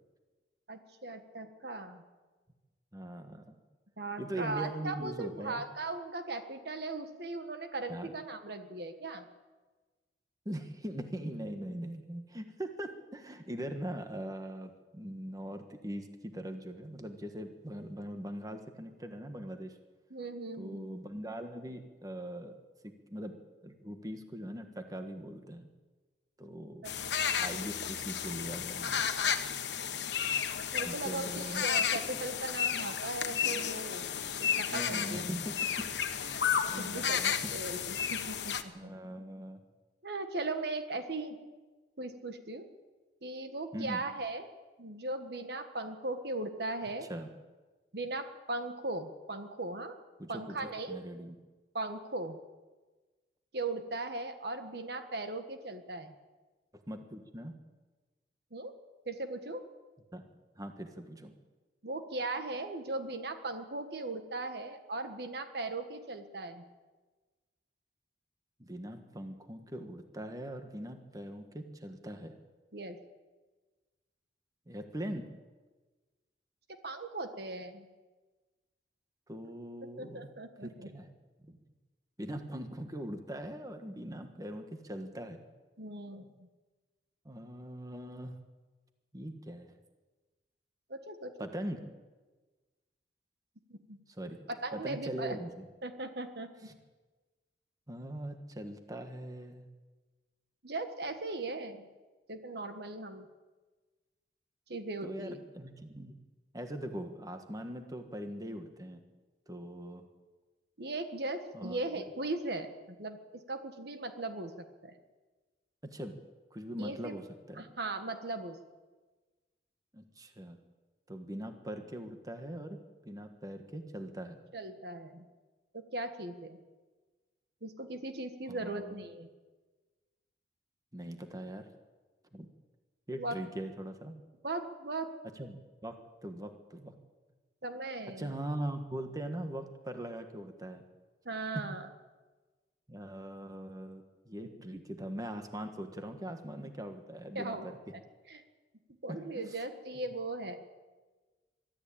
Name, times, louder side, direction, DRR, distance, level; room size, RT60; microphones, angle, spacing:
voice 1, 0.7-2.0 4.0-9.3 20.1-20.9 26.8-26.9 27.2-27.4 30.7-34.1 34.4-35.3 36.8-38.9 40.0-41.4 42.0-42.7 43.2-44.5 44.8-47.1 47.9-50.0 50.3-51.0 51.7-52.4 53.5-56.1 58.5-58.7 59.0-59.6 61.8-66.6 72.7-73.0 76.8-77.8 80.0-80.9 85.8-86.5 90.9-91.3 93.7-94.0 94.5-95.4 95.8-96.5 100.6-101.9 102.3-103.3 104.7-105.4 110.8-114.9 116.8-117.1 117.6-118.6 124.5-125.3 125.7-126.6 127.6-129.3 133.2-133.4 134.4-135.1 137.6-138.3 141.2-141.8 147.3-147.7 148.3-148.4 149.0-150.6, right 2 dB, 65° right, 7 dB, 1.5 m, -38 dB
voice 2, 2.9-3.5 4.2-5.6 7.9-8.1 10.4-19.8 20.6-22.5 22.8-23.4 23.6-25.7 26.4-29.1 30.8-31.6 34.7-35.9 36.1-36.4 36.7-37.5 38.7-39.6 43.7-44.0 46.8-47.3 50.2-51.3 56.7-57.5 60.1-60.3 60.5-61.3 68.6-72.4 74.7-75.3 79.3-80.3 80.6-81.1 81.4-81.6 82.2-85.5 87.2-88.4 89.1-89.8 91.4-91.8 94.1-94.4 94.7-95.6 96.7-96.8 97.9-99.6 105.0-106.2 106.5-109.0 109.5-110.1 111.5-112.0 115.8-116.2 116.5-117.6 119.9-120.6 121.1-122.8 123.0-124.4 128.5-129.0 130.9-131.6 132.3-132.5 133.1-134.2 135.4-136.9 138.2-140.8 141.5-141.6 142.9-147.8 149.1-149.6, right 1 dB, 20° right, 6 dB, 1.4 m, -41 dB
sound 1, 26.9-38.6, left 8 dB, 75° left, 1.3 m, -33 dB
23.0 x 13.0 x 8.6 m, 1.3 s
head